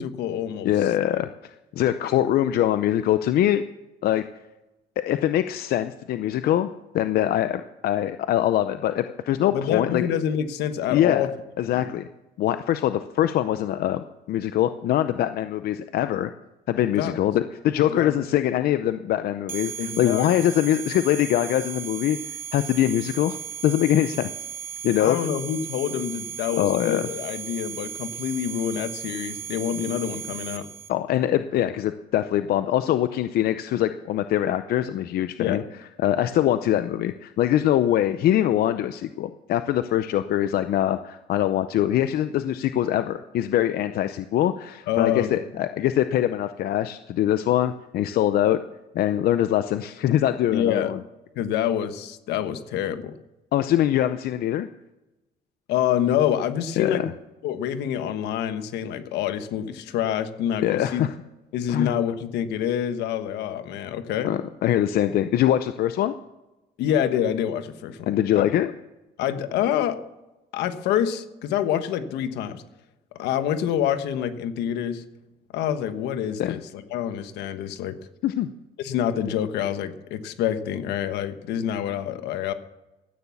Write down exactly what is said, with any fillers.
musical almost. Yeah, it's like a courtroom drama musical. To me, like if it makes sense to be a musical, then then I I I love it. But if, if there's no but point, like it doesn't make sense at yeah, all. Yeah, exactly. Why? First of all, the first one wasn't a, a musical. None of the Batman movies ever have been musicals. The, the Joker doesn't sing in any of the Batman movies. Exactly. Like, why is this a musical? Just because Lady Gaga's in the movie has to be a musical? Doesn't make any sense. You know? I don't know who told them that, that was oh, a good yeah. idea, but completely ruined that series. There won't be another one coming out. Oh, and it, yeah, because it definitely bombed. Also, Joaquin Phoenix, who's like one of my favorite actors. I'm a huge fan. Yeah. Uh, I still won't see that movie. Like, there's no way. He didn't even want to do a sequel. After the first Joker, he's like, nah, I don't want to. He actually doesn't do sequels ever. He's very anti-sequel. But um, I guess they, I guess they paid him enough cash to do this one, and he sold out and learned his lesson because he's not doing yeah, another one. Because that was that was terrible. I'm assuming you haven't seen it either. Uh no, I've just seen yeah. like people raving it online and saying like, "Oh, this movie's trash. I'm not yeah. gonna see. This is not what you think it is." I was like, "Oh man, okay." Uh, I hear the same thing. Did you watch the first one? Yeah, I did. I did watch the first one. And did you like it? I uh, I first because I watched it like three times. I went to go watch it in, like in theaters. I was like, "What is same. this? Like, I don't understand this. Like, it's not the Joker I was like expecting. Right? Like, this is not what I like." I,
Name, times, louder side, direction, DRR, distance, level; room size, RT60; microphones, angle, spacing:
voice 1, 0.0-1.2 9.5-11.3 11.7-11.9 17.0-17.2 17.9-18.1 19.8-20.3 25.0-30.7 35.4-35.6 44.9-45.3 50.5-50.9 51.3-53.1 55.7-57.1 57.4-61.0 61.5-64.3 66.8-68.1 68.3-68.5 69.2-70.0 70.5-72.6 73.1-75.0 75.5-78.0 78.8-82.5, left 10 dB, 85° left, 10 dB, 1.2 m, -27 dB
voice 2, 0.6-3.6 4.0-4.3 5.0-6.7 6.9-10.0 10.9-11.2 11.6-12.1 12.4-16.3 16.7-23.4 23.6-24.3 24.8-25.2 26.6-27.1 30.9-35.6 36.0-48.6 48.9-51.0 53.5-54.7 56.8-57.1 60.6-61.1 61.7-61.9 64.2-66.1 68.1-68.7 76.4-76.6 78.2-78.5, left 12 dB, 65° left, 11 dB, 0.6 m, -23 dB
sound 1, 19.5-30.9, right 9 dB, 55° right, 1.6 m, -36 dB
13.5 x 9.5 x 7.1 m, 0.99 s
cardioid pair, 110°, 17 cm